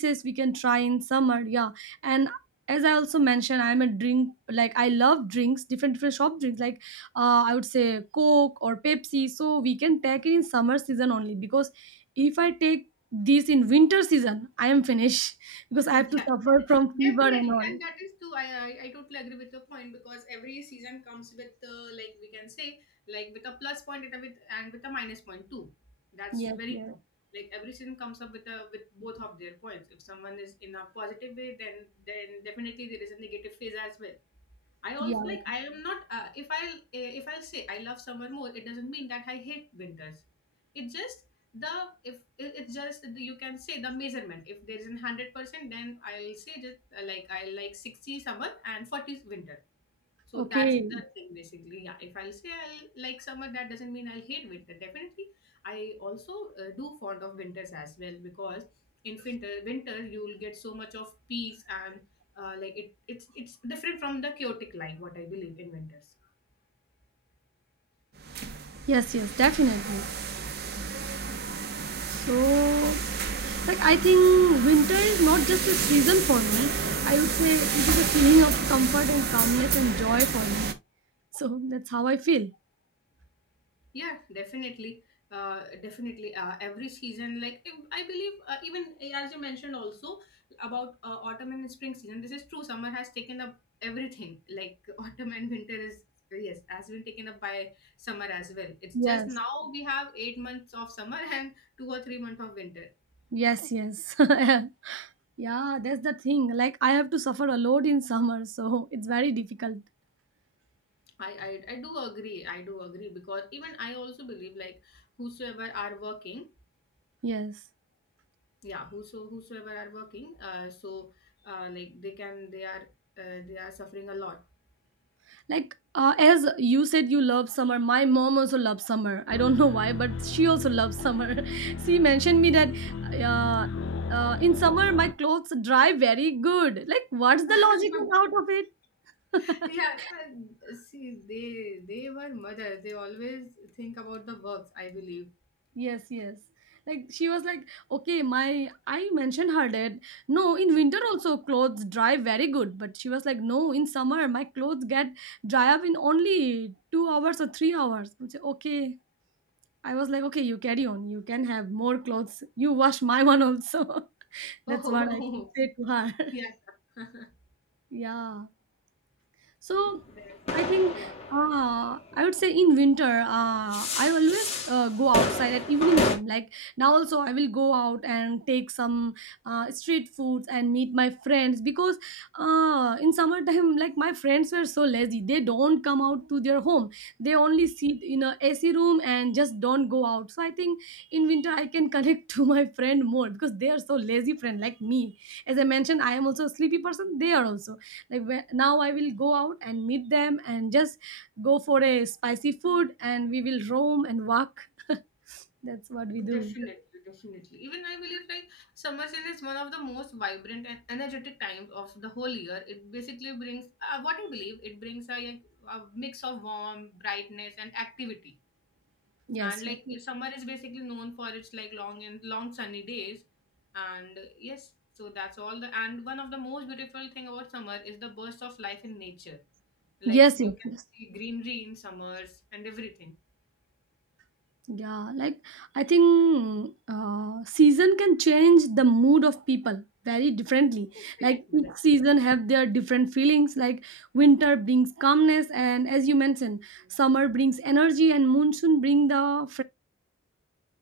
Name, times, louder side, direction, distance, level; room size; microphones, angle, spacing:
voice 1, 0.0-2.4 2.7-11.7 12.2-12.8 13.1-17.8 26.3-26.9 35.0-35.4 50.3-50.9 68.9-70.1 72.1-73.0 73.4-80.7 81.3-82.5 98.9-99.3 103.3-105.1 105.4-109.8 117.2-117.5 125.5-125.7 125.9-133.7 134.1-138.7 139.3-139.6 145.8-146.4 146.9-159.0 159.8-162.3 162.6-164.0 164.3-165.2 165.6-166.3 167.9-168.5 169.7-170.0 170.5-171.1 171.3-204.5 204.9-205.0 205.3-206.5 219.3-219.7 230.1-230.8 234.7-249.6, right 5 dB, 85° right, 0.6 m, -24 dB
voice 2, 15.8-16.5 16.9-22.8 23.1-25.7 26.1-27.0 27.3-34.2 34.8-40.2 40.7-41.2 41.5-49.6 50.3-55.3 55.6-58.7 59.0-62.0 62.4-66.0 77.2-77.5 83.9-85.0 85.3-93.6 93.8-96.0 96.3-102.9 111.2-116.5 118.6-122.9 123.2-124.4 137.5-138.1 139.4-145.3 150.7-150.8 164.7-165.5 166.3-166.5 167.0-167.3 170.1-170.4 170.9-171.1 206.2-218.3 219.4-223.2 223.7-224.7 225.0-229.4 230.0-230.5 230.9-233.1 241.2-241.7, left 3 dB, 55° left, 2.1 m, -38 dB
sound 1, 68.2-80.7, right 6 dB, 55° right, 1.0 m, -29 dB
sound 2, 129.3-135.1, left 4 dB, 75° left, 0.5 m, -33 dB
sound 3, 169.8-172.5 173.4-176.2, left 3 dB, 35° left, 1.8 m, -30 dB
6.7 x 6.5 x 2.3 m
head